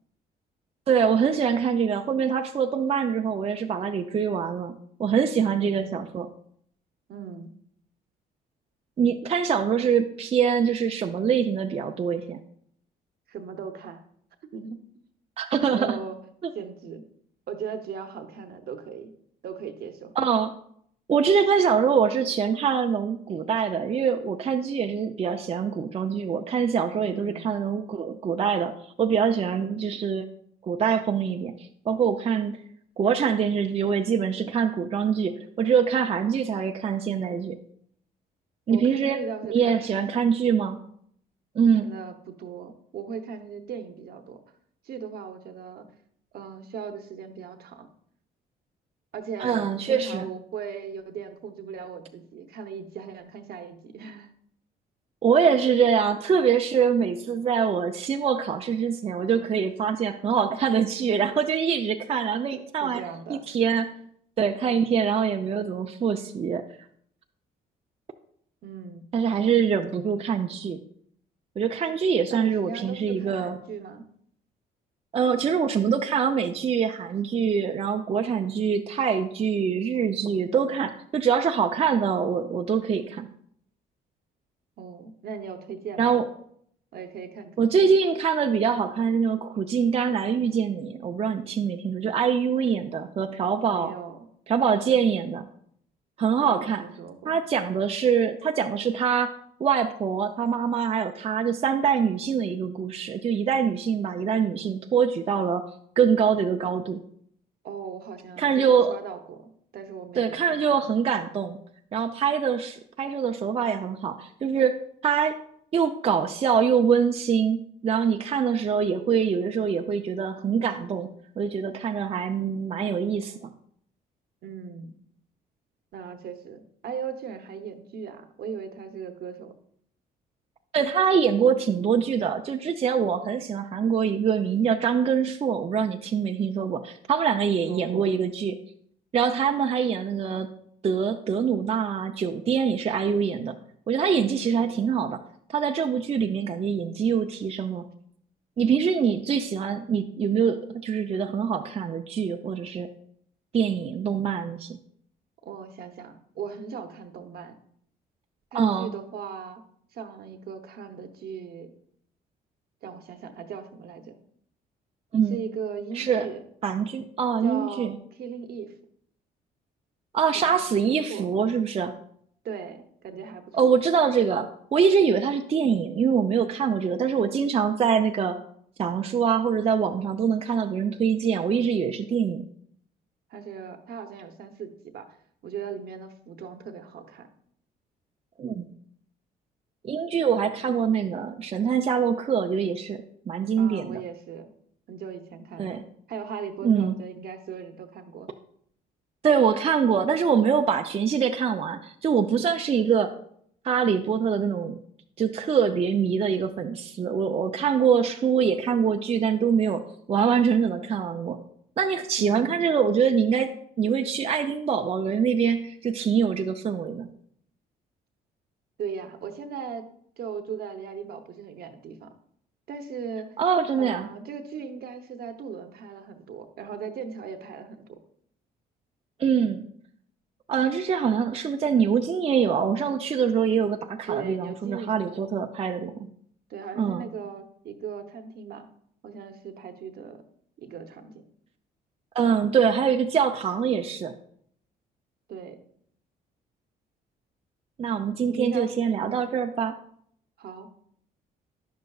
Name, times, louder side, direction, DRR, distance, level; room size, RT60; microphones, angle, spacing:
voice 1, 0.9-6.3 9.0-12.4 15.4-16.0 20.2-20.5 21.1-30.3 30.6-32.6 33.0-37.6 38.7-40.8 41.6-41.9 49.4-50.3 55.2-63.0 63.3-63.9 64.4-66.6 69.1-70.8 71.6-73.6 75.1-83.3 86.0-86.3 87.6-93.9 94.5-95.5 96.2-96.8 97.3-99.3 99.6-105.6 106.0-107.0 108.4-108.9 110.2-111.6 111.9-115.4 115.7-121.1 121.4-123.5 130.7-138.6 139.1-140.5 140.8-143.6 143.9-145.2 145.5-147.9 148.6-152.9 153.5-154.8 158.5-158.9 165.1-165.4 165.9-166.2 166.6-168.0 170.1-171.9 173.5-178.4 178.8-182.5 188.4-188.7 189.8-194.0 195.6-195.8 196.6-196.9 199.2-203.1 203.6-204.8 205.2-211.4 211.8-213.5 213.8-217.1 223.4-224.1 229.2-229.7 230.5-236.0 236.8-237.0 242.1-244.1 247.8-249.8, right 7 dB, 35° right, 4 dB, 0.5 m, -24 dB
voice 2, 7.1-7.5 13.3-14.0 14.5-14.8 15.7-16.2 16.5-17.0 17.5-19.1 19.4-20.1 27.0-27.5 29.5-29.8 38.7-40.2 41.7-44.4 44.8-45.9 46.3-47.9 49.1-54.3 62.8-63.5 68.6-69.0 72.3-74.0 84.8-86.1 86.9-87.7 93.7-94.2 96.4-97.4 107.6-110.3 124.4-124.9 125.9-129.5 137.5-138.1 144.6-144.9 155.4-157.6 158.5-159.6 159.9-161.7 162.8-164.2 165.3-166.4 167.4-168.7 170.3-170.8 171.1-171.3 172.4-173.7 183.3-185.2 185.4-187.3 193.6-194.5 194.9-195.8 196.1-198.3 212.2-212.6 218.8-219.9 220.2-222.1 222.7-223.3 223.8-228.0 234.1-235.2 236.5-238.7 239.0-240.2 240.6-241.2 245.3-245.6 248.3-248.8 249.0-249.2 250.4-250.7, right 7 dB, 65° right, 7 dB, 0.8 m, -38 dB
10.0 x 6.5 x 2.3 m, 0.65 s
cardioid pair, 90°, 17 cm